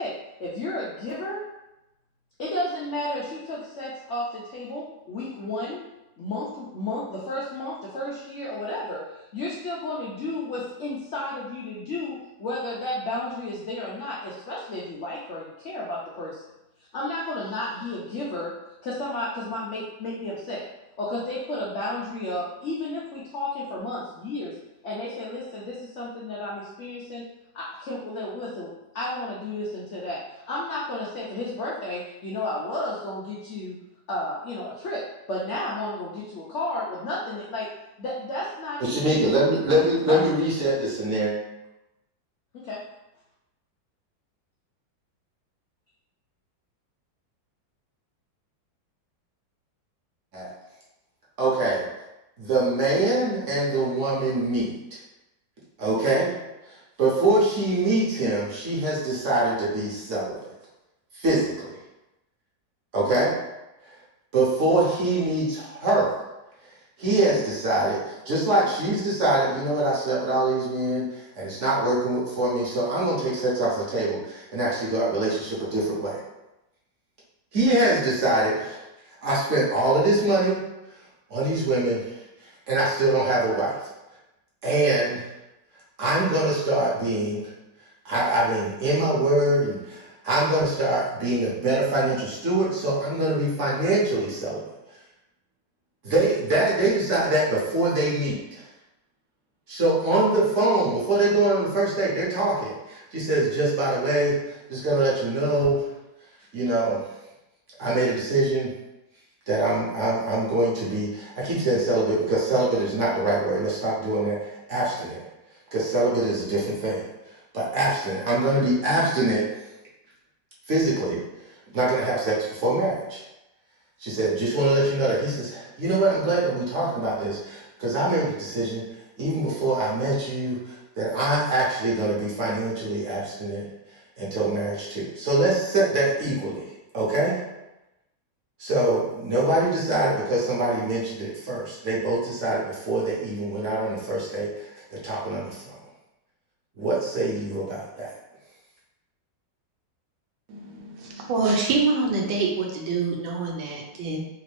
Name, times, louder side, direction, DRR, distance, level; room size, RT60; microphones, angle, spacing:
voice 1, 0.0-1.4 2.4-5.8 6.2-16.4 16.9-18.5 18.8-20.7 21.0-24.5 24.8-27.3 27.5-33.8 34.1-37.7 38.0-39.3 40.1-40.2 42.5-42.8, left 1 dB, 85° left, -5 dB, 0.6 m, -32 dB
voice 2, 38.8-41.3 50.3-50.5 51.4-51.8 52.4-54.7 55.8-56.3 56.7-60.5 61.1-61.8 62.9-63.3 63.8-63.9 64.3-66.1 67.0-76.2 77.5-78.8 79.2-80.6 81.3-82.1 82.7-83.8 84.6-85.3 86.0-87.5 88.0-94.6 96.0-98.6 99.7-105.8 106.5-107.0 107.8-108.7 109.5-115.2 115.7-117.1 117.5-119.5 120.7-121.2 121.7-123.2 124.0-128.8 129.2-133.7 134.2-136.6 136.9-137.4 138.6-145.8 146.8-148.1, right 2 dB, 50° right, -6 dB, 1.1 m, -24 dB
voice 3, 150.5-154.2, right 3 dB, 85° right, 0 dB, 1.4 m, -26 dB
3.4 x 2.5 x 3.3 m, 0.94 s
omnidirectional pair, 2.0 m